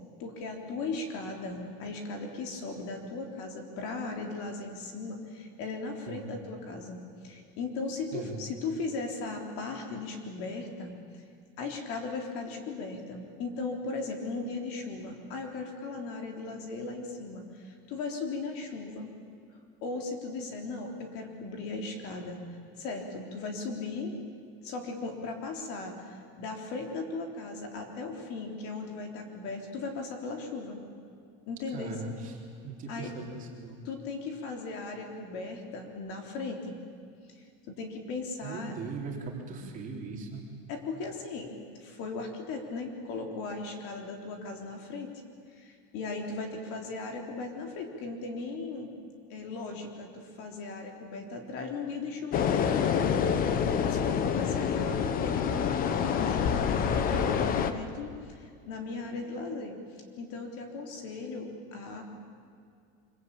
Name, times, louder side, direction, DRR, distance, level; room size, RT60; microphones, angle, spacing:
voice 1, 0.2-11.2 11.6-19.1 19.8-22.5 22.8-24.2 24.6-30.8 31.5-32.1 32.9-33.2 33.8-36.8 37.7-38.8 40.7-45.1 45.6-48.9 49.3-59.8 60.2-62.0, left 3 dB, 45° left, 3 dB, 3.7 m, -37 dB
voice 2, 31.7-32.4 32.6-33.8 38.4-40.5, right 4 dB, 25° right, 0 dB, 3.7 m, -39 dB
sound 1, 52.3-57.7, left 7 dB, 30° left, 1.1 m, -27 dB
25.0 x 23.5 x 8.9 m, 2.3 s
cardioid pair, 175°, 31 cm